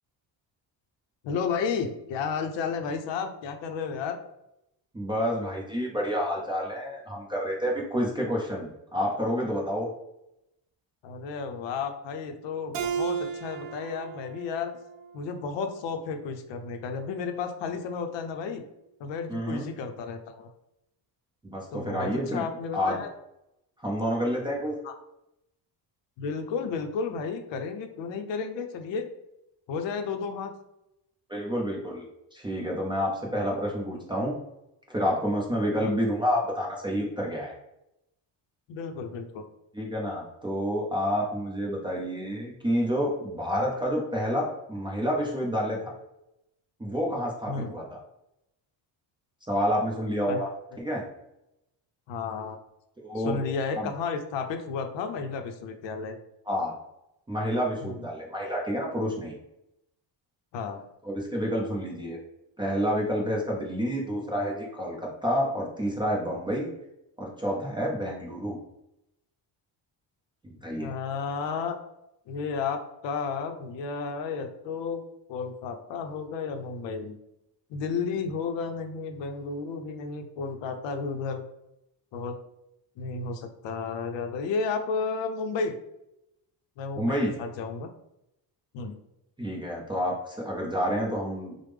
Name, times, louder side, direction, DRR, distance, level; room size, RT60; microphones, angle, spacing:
voice 1, 1.2-4.2 11.0-14.7 15.1-18.6 19.0-20.5 21.7-23.1 24.8-24.9 26.2-29.1 29.7-30.5 35.8-35.9 38.7-39.4 47.5-47.7 50.3-50.4 52.1-52.6 53.2-56.2 57.8-58.0 60.5-60.8 70.8-71.8 72.3-75.0 75.3-77.2 77.7-81.4 82.1-82.4 83.0-85.7 86.8-87.9 88.7-89.0, left 5 dB, 75° left, 6 dB, 0.5 m, -32 dB
voice 2, 4.9-9.9 19.3-19.7 21.4-22.4 22.7-23.0 23.8-24.8 31.3-32.0 32.3-34.4 34.9-37.5 39.7-45.9 46.8-48.0 49.5-50.5 50.8-51.1 53.0-53.4 53.7-53.9 56.5-56.7 57.3-59.3 61.0-62.2 62.6-66.7 67.2-68.6 70.4-70.9 87.0-87.3 89.4-91.5, equal, 10° right, -2 dB, 0.3 m, -29 dB
Keyboard (musical), 12.7-16.0, right 6 dB, 75° right, 0.5 m, -35 dB
3.2 x 2.0 x 3.2 m, 0.85 s
cardioid pair, 135°, 45 cm